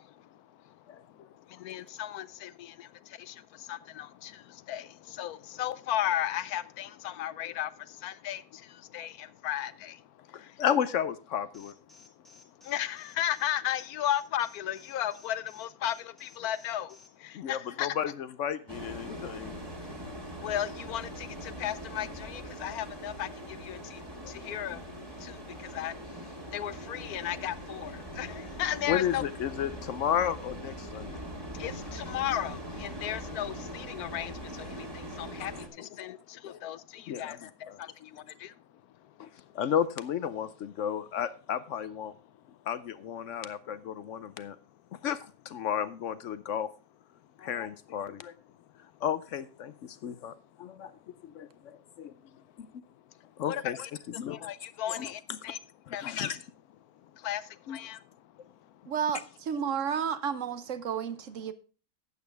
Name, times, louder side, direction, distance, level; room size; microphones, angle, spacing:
voice 1, 1.6-2.9 3.3-3.4 3.7-4.3 4.7-4.9 5.2-7.7 8.0-8.4 8.9-10.0 12.7-15.9 16.2-16.9 17.5-17.9 20.4-23.3 23.6-23.8 24.5-24.8 25.2-25.3 25.7-25.9 26.5-29.2 31.6-34.3 34.7-34.9 35.2-35.5 35.8-36.2 36.4-37.9 38.4-38.5 53.4-53.6 54.4-55.6 55.9-56.0 57.2-57.4 57.7-58.0, left 12 dB, 85° left, 1.1 m, -34 dB
voice 2, 10.3-11.7 17.3-19.6 28.9-31.2 36.4-36.6 37.1-37.8 39.2-39.3 39.5-42.1 42.7-44.6 45.0-46.7 47.4-48.3 49.0-50.9 51.2-52.1 52.6-52.8 53.4-53.8 54.2-54.5 55.0-55.1 55.9-56.4 57.7-57.8, left 9 dB, 65° left, 0.9 m, -33 dB
Alarm, 11.5-17.1, left 4 dB, ahead, 1.4 m, -55 dB
sound 1, 18.7-35.7, equal, 15° right, 1.7 m, -42 dB
voice 3, 58.9-61.5, right 7 dB, 65° right, 1.1 m, -32 dB
12.0 x 8.4 x 3.3 m
omnidirectional pair, 1.6 m